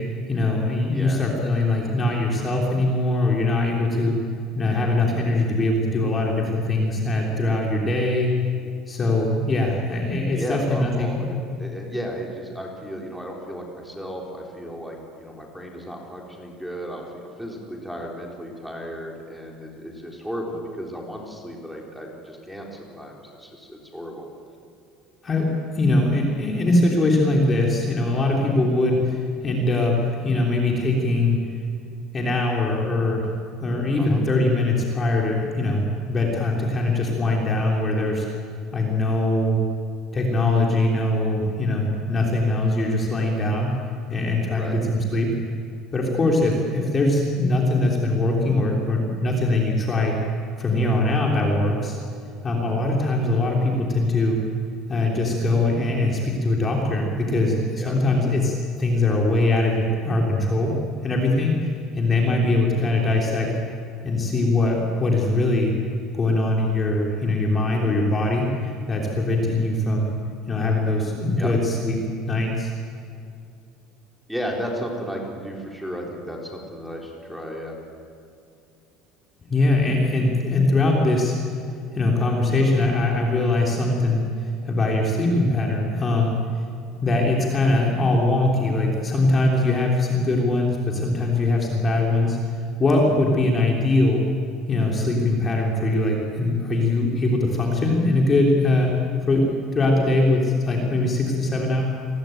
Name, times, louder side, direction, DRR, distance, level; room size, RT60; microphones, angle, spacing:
voice 1, 0.0-4.2 4.6-8.3 8.9-11.2 25.2-25.5 25.7-31.4 32.1-33.3 33.6-38.3 38.7-39.6 40.1-43.8 44.1-45.3 45.9-50.2 50.6-52.0 52.4-54.4 54.9-60.8 61.0-63.5 64.0-65.7 66.2-70.1 70.5-72.0 72.3-72.7 79.4-81.3 81.9-86.4 87.0-92.4 92.8-94.2 94.7-98.9 99.3-101.8, left 2 dB, 20° left, -1 dB, 3.3 m, -22 dB
voice 2, 0.9-1.2 10.3-24.3 34.0-34.2 44.5-44.8 57.7-58.0 71.4-71.5 74.3-77.8, equal, ahead, 0 dB, 3.9 m, -34 dB
30.0 x 21.5 x 9.1 m, 2.5 s
cardioid pair, 175°, 0 cm